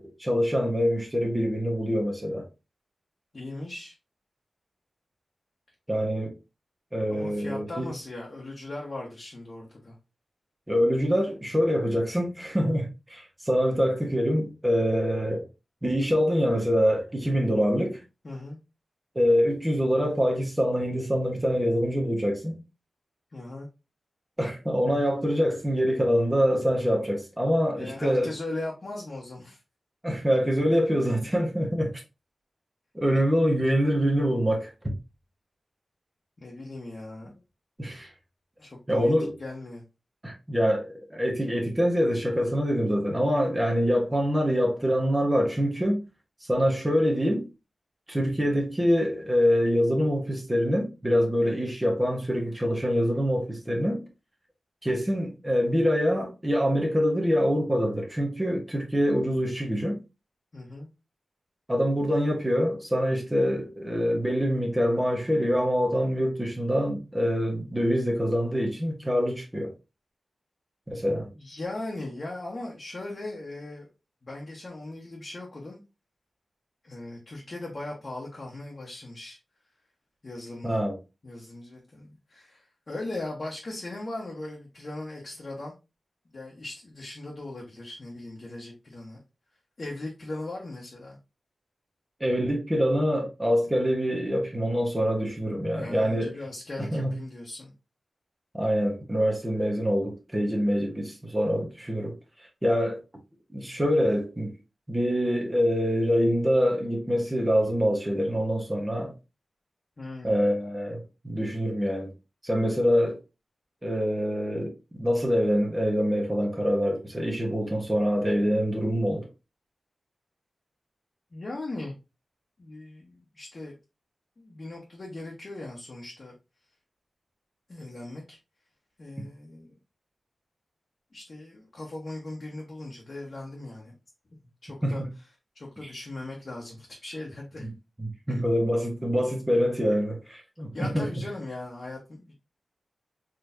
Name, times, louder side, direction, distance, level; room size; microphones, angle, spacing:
voice 1, 0.0-2.5 5.9-6.3 6.9-7.9 10.7-15.4 15.8-18.0 19.1-22.6 24.4-28.3 30.0-32.0 32.9-34.7 37.8-38.1 38.9-39.3 40.2-46.0 46.5-47.4 48.1-54.0 54.8-60.0 61.7-69.7 70.9-71.3 80.6-81.0 92.2-96.3 96.8-97.1 98.5-102.1 102.6-103.0 103.5-104.6 104.9-109.1 110.2-112.1 112.4-113.2 113.8-119.3 134.8-135.1 135.8-135.9 137.6-137.7 138.0-141.1, equal, 15° right, 1.1 m, -25 dB
voice 2, 3.3-3.9 7.1-9.9 18.2-18.6 23.3-23.7 27.7-29.6 36.4-37.3 38.6-39.1 39.4-39.8 60.5-60.9 71.3-73.9 74.2-75.8 76.8-79.4 80.2-80.8 81.2-85.7 86.3-89.2 89.8-91.2 95.7-97.7 110.0-110.4 121.3-121.9 122.6-123.7 124.4-126.3 127.7-128.4 129.0-129.8 131.1-133.9 134.6-135.0 135.5-137.7 138.3-138.4 140.7-142.3, left 2 dB, 50° left, 1.1 m, -38 dB
4.1 x 3.2 x 2.6 m
wide cardioid pair, 85°, 0 cm